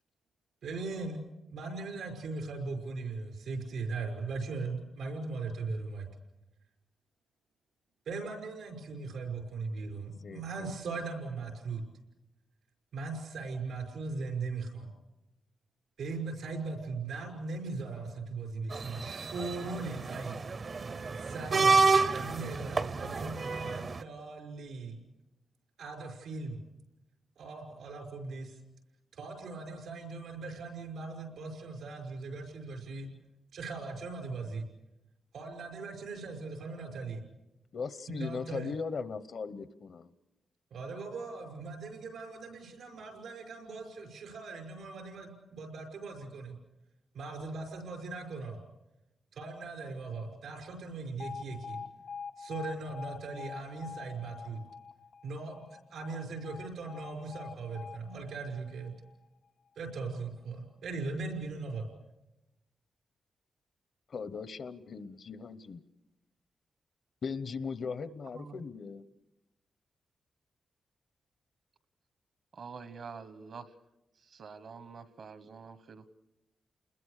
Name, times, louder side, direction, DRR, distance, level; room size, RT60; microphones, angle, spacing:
voice 1, 0.6-1.2 1.5-6.1 8.1-11.8 12.9-14.9 16.0-20.4 21.2-21.7 22.1-25.0 25.8-26.6 27.4-28.6 29.1-33.1 33.5-34.7 35.3-37.2 38.1-38.7 40.7-46.6 47.1-48.6 49.3-51.8 52.4-54.6 55.2-55.6 55.9-58.9 59.8-61.9, right 3 dB, 85° right, 4 dB, 5.5 m, -39 dB
voice 2, 10.2-10.7 37.7-40.1 64.1-65.8 67.2-69.0, left 5 dB, 60° left, 14 dB, 1.0 m, -38 dB
sound 1, 18.7-24.0, right 4 dB, 45° right, 0.8 m, -29 dB
Alarm, 51.2-59.2, left 5 dB, 85° left, 1.0 m, -46 dB
voice 3, 72.5-73.7 74.2-76.1, right 5 dB, 65° right, 13 dB, 1.3 m, -47 dB
29.5 x 21.0 x 6.6 m, 0.94 s
cardioid pair, 100°, 0 cm